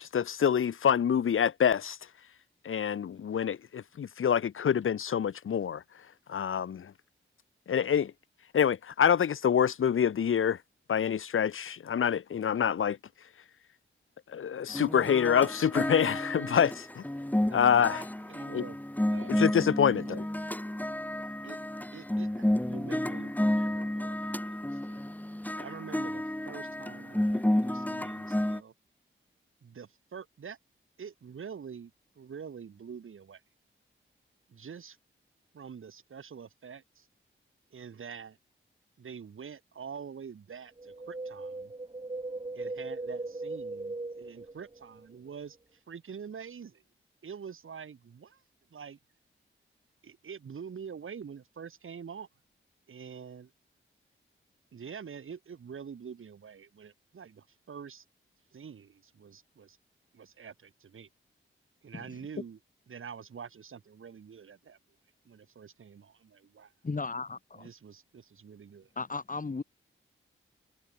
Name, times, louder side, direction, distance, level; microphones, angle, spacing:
voice 1, 0.0-2.0 2.6-5.8 6.3-6.9 7.7-8.1 8.5-10.6 10.9-13.0 14.3-17.0 17.5-18.1 18.5-18.6 19.3-20.2, left 8 dB, 75° left, 1.1 m, -26 dB
String ringz, 14.7-28.6, left 1 dB, 10° left, 2.5 m, -31 dB
voice 2, 18.3-18.8 19.0-19.3 19.8-20.3 21.4-21.6 21.9-25.1 25.5-28.7 29.6-30.6 31.0-33.4 34.5-35.0 35.5-37.1 37.7-38.4 39.0-41.7 42.5-46.8 47.2-48.4 48.7-49.0 50.0-52.3 52.9-53.5 54.7-58.0 58.5-59.8 60.1-61.1 61.8-62.6 62.9-64.8 65.2-66.7 67.5-68.9, right 6 dB, 75° right, 4.8 m, -46 dB
Wind, 40.8-45.1 45.4-45.5, right 2 dB, 25° right, 2.7 m, -39 dB
voice 3, 66.8-67.7 68.9-69.6, left 4 dB, 40° left, 3.3 m, -35 dB
wide cardioid pair, 85°, 21 cm